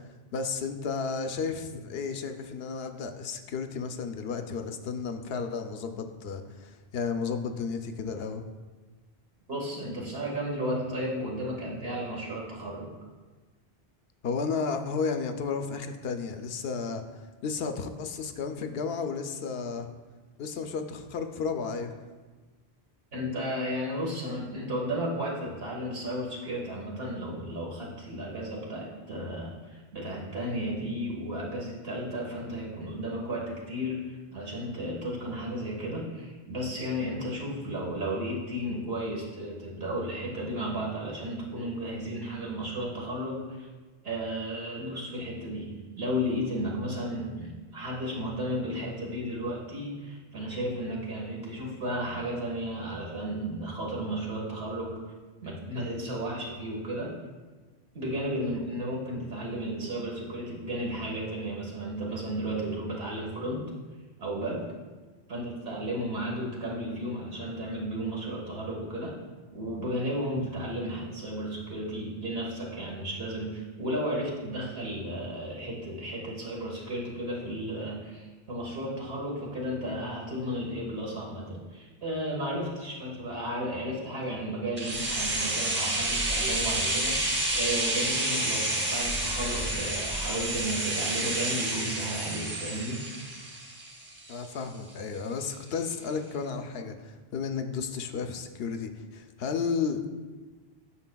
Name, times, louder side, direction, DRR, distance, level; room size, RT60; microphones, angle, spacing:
voice 1, 0.3-8.4 14.2-17.0 17.4-19.9 20.4-21.9 94.3-100.1, left 5 dB, 75° left, 7 dB, 0.8 m, -33 dB
voice 2, 9.5-12.9 23.1-43.7 44.0-54.9 55.4-57.1 57.9-63.6 64.2-64.6 65.3-69.1 69.5-93.0, equal, 70° right, -3 dB, 1.7 m, -33 dB
sound 1, 84.8-94.6 94.9-95.0, right 1 dB, 40° right, 1.9 m, -29 dB
9.5 x 6.3 x 2.3 m, 1.3 s
omnidirectional pair, 1.1 m